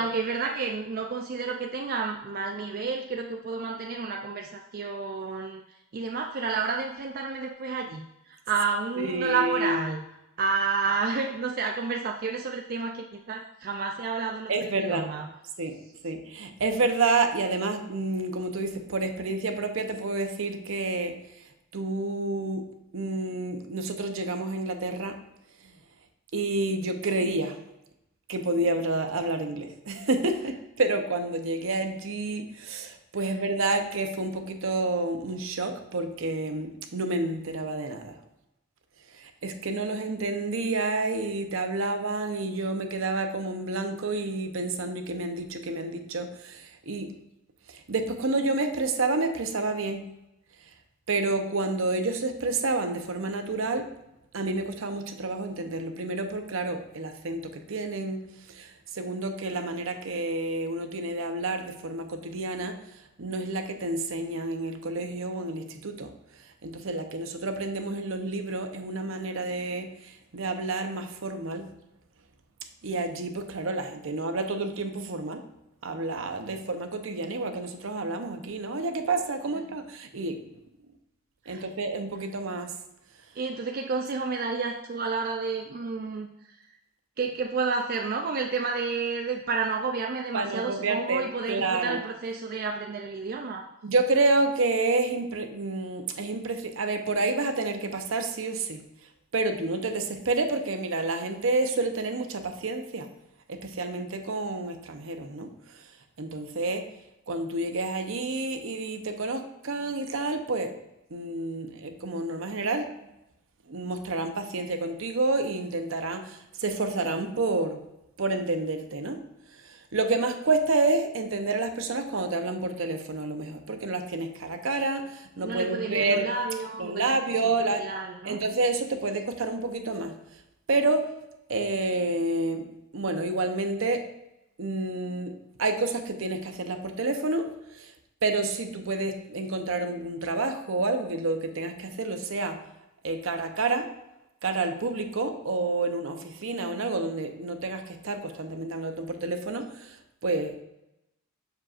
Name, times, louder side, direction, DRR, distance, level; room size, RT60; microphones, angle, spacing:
voice 1, 0.0-10.1 10.4-15.3 33.2-33.3 81.4-81.7 83.4-86.6 87.2-93.7 125.4-127.2 127.4-127.5 127.8-128.4, right 4 dB, 45° right, 4 dB, 0.3 m, -30 dB
voice 2, 9.0-9.8 14.5-15.1 15.6-15.8 16.0-21.2 21.7-22.7 22.9-25.2 26.3-27.6 28.3-38.2 39.2-47.1 47.9-50.1 51.1-53.9 54.3-58.2 58.5-62.8 63.2-66.1 66.6-71.7 72.8-75.4 75.8-80.4 81.5-82.7 90.3-92.0 93.8-98.8 99.3-103.1 103.5-105.5 106.2-106.8 107.3-110.7 111.1-112.9 113.7-117.8 118.2-119.2 119.7-126.3 126.8-127.8 128.2-130.1 130.7-131.1 131.5-132.7 132.9-134.1 134.6-135.3 135.6-137.5 137.8-137.9 138.2-142.6 143.0-143.9 144.4-150.0 150.2-150.6, right 3 dB, 70° right, 7 dB, 0.7 m, -29 dB
7.5 x 6.4 x 2.4 m, 0.89 s
head